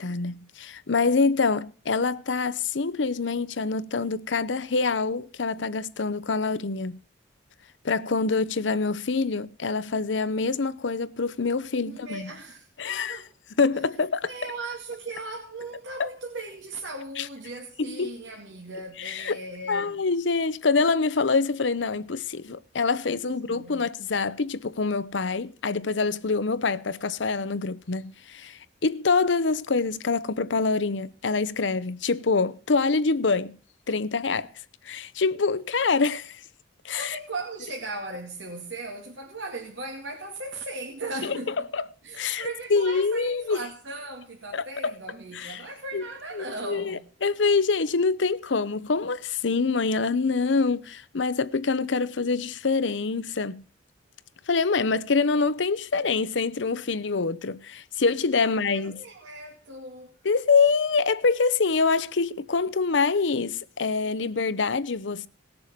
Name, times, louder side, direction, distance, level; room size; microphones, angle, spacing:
voice 1, 0.0-7.0 7.8-12.3 12.8-13.2 13.6-14.5 16.0-16.1 17.2-17.3 17.8-18.1 19.0-19.4 19.7-33.6 33.9-34.5 34.8-36.4 36.8-37.2 41.2-41.4 41.7-41.9 42.1-43.6 44.5-45.0 45.3-45.6 45.9-46.1 46.3-53.6 54.5-59.0 60.2-65.3, left 4 dB, 75° left, 0.8 m, -25 dB
voice 2, 11.8-13.3 14.3-19.9 23.3-23.9 36.9-41.7 42.0-47.1 58.4-60.2, right 2 dB, 85° right, 2.3 m, -38 dB
18.5 x 7.1 x 6.5 m
head